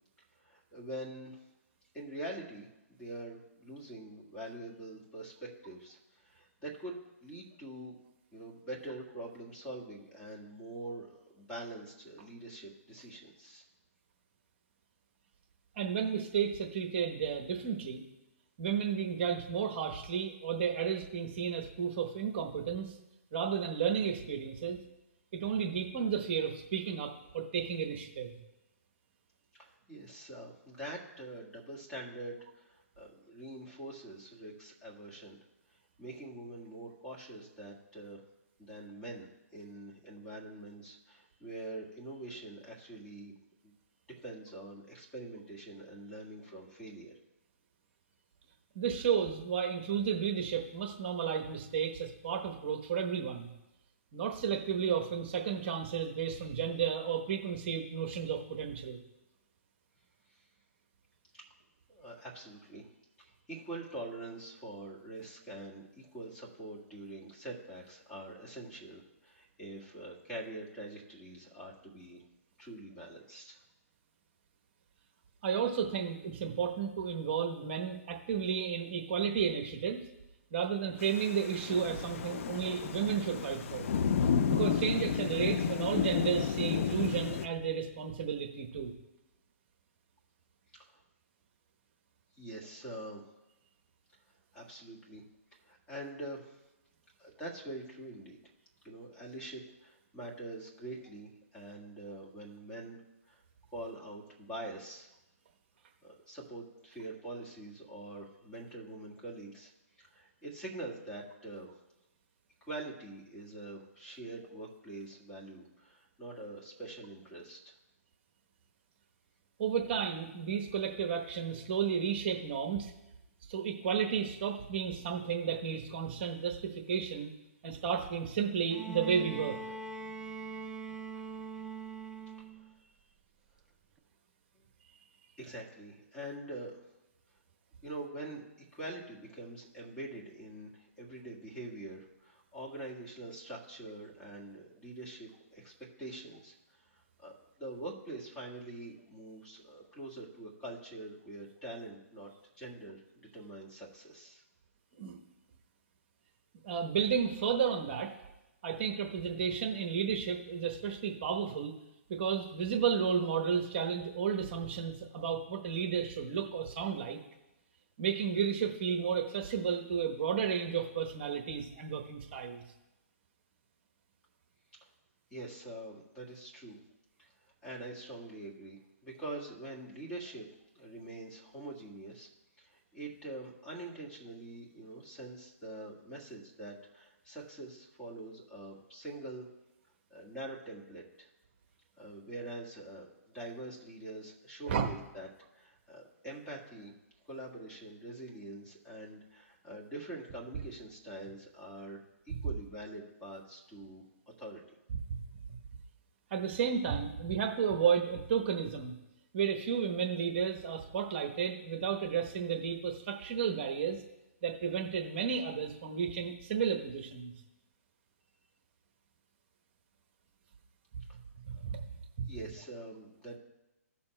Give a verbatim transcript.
when in reality they are losing valuable perspectives that could lead to you know better problem solving and more balanced leadership decisions. And when mistakes are treated uh, differently, women being judged more harshly or their errors being seen as proof of incompetence rather than learning experiences, it only deepens the fear of speaking up or taking initiative. Yes, uh, that uh, double standard uh, reinforces risk aversion, making women more cautious that uh, than men in environments where innovation actually depends on experimentation and learning from failure. This shows why inclusive leadership must normalize mistakes as part of growth for everyone, not selectively offering second chances based on gender or preconceived notions of potential. Uh, absolutely. Equal tolerance for risk and equal support during setbacks are essential if uh, career trajectories are to be truly balanced. I also think it's important to involve men actively in equality initiatives rather than framing the issue as something only women should fight for. Because change accelerates when all genders see inclusion as their responsibility too. Yes, uh, absolutely. And uh, that's very true indeed. You know, allyship matters greatly, and uh, when men call out bias, uh, support fair policies, or mentor women colleagues, it signals that uh, equality is a shared workplace value, not a special interest. Over time, these collective actions slowly reshape norms so equality stops being something that needs constant justification and starts being simply the way we work. Exactly. And uh, you know, when equality becomes embedded in everyday behavior, organizational structure, and leadership expectations, uh, the workplace finally moves uh, closer to a culture where talent, not gender, determines success. Uh, building further on that, I think representation in leadership is especially powerful because visible role models challenge old assumptions about what a leader should look or sound like, making leadership feel more accessible to a broader range of personalities and working styles. Yes, um, that is true. And I strongly agree. Because when leadership remains homogeneous, it um, unintentionally you know sends the message that success follows a single uh, narrow template, uh, whereas uh, diverse leaders showcase that uh, empathy, collaboration, resilience, and uh, different communication styles are equally valid paths to authority. At the same time, we have to avoid a tokenism, where a few women leaders are spotlighted without addressing the deeper structural barriers that prevented many others from reaching similar positions. Yes, um, that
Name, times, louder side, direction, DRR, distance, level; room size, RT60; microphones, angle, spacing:
voice 1, 0.4-1.4 1.9-7.9 8.3-13.6 29.6-35.4 36.0-38.2 38.6-39.3 39.5-43.3 43.6-43.7 44.2-47.2 60.3-60.4 61.3-61.4 61.9-62.9 63.2-72.2 72.6-73.6 90.8-91.0 92.4-93.3 94.5-95.2 95.6-96.6 97.2-98.4 98.8-103.0 103.3-103.4 103.7-105.1 106.0-109.7 110.0-111.7 112.6-117.7 132.6-132.7 135.4-136.9 137.8-145.7 146.0-146.9 147.2-152.3 152.6-154.4 175.3-176.8 177.2-177.3 177.6-180.4 180.7-182.3 182.6-189.5 190.1-191.3 192.0-195.3 195.5-196.9 197.3-202.0 202.3-204.0 204.4-204.6 221.1-221.2 222.3-223.4, right 2 dB, 10° left, -4 dB, 1.6 m, -45 dB
voice 2, 15.8-18.0 18.6-23.0 23.3-24.8 25.3-28.4 48.7-53.5 54.1-59.0 75.4-80.0 80.5-83.9 84.5-88.9 119.6-122.9 123.5-127.3 127.6-129.6 155.0-155.2 156.6-158.1 158.6-161.7 162.1-167.2 168.0-172.6 194.7-194.9 202.3-202.4 206.3-208.9 209.3-214.0 214.4-217.3 221.5-221.8, right 7 dB, 45° right, 2 dB, 1.0 m, -32 dB
Thunder / Rain, 81.0-87.5, left 7 dB, 55° left, 0.5 m, -32 dB
Bowed string instrument, 128.7-132.7 134.0-134.1, right 5 dB, 10° right, 0.5 m, -42 dB
16.5 x 7.0 x 2.2 m, 0.97 s
hypercardioid pair, 150°, 9 cm